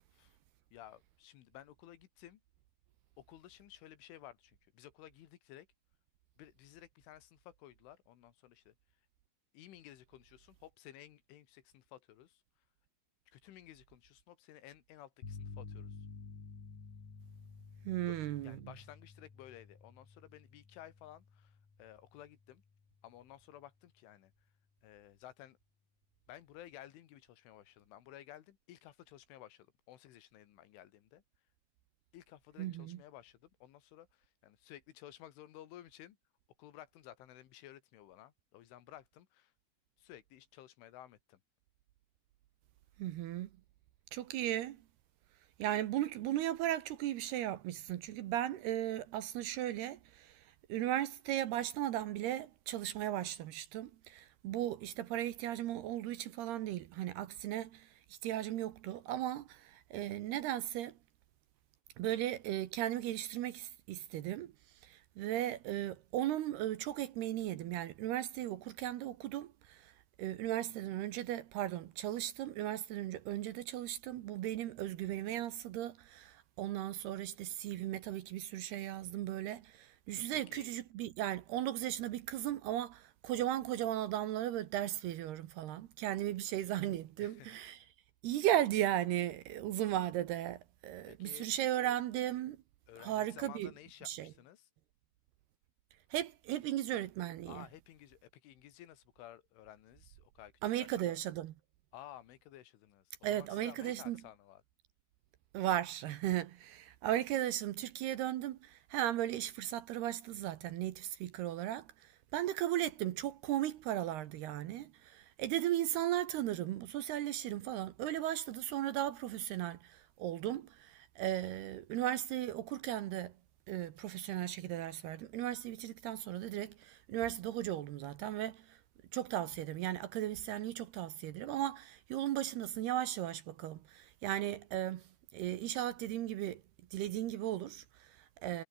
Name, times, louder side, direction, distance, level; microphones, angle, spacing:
voice 1, 0.7-2.4 3.2-5.7 6.4-8.7 9.5-12.4 13.3-16.0 18.1-18.2 18.4-21.5 21.8-22.6 23.0-24.3 24.8-25.6 26.3-31.2 32.1-34.1 34.4-36.2 36.6-39.5 40.0-41.4 70.9-71.0 80.3-80.7 87.2-87.5 91.1-91.5 91.8-91.9 92.9-94.7 97.5-101.2 101.9-104.6, left 13 dB, 85° left, 4.3 m, -55 dB
sound 1, 15.2-22.9, left 5 dB, 40° left, 5.8 m, -51 dB
voice 2, 17.8-18.7 32.6-33.0 43.0-43.5 44.1-44.8 45.6-61.0 62.0-64.5 64.8-87.8 88.2-92.6 93.0-93.7 94.0-94.3 96.1-97.7 100.6-101.5 103.2-104.2 105.5-123.3 123.7-128.8 129.1-136.6 136.9-138.6, right 13 dB, 70° right, 2.8 m, -36 dB
omnidirectional pair, 5.5 m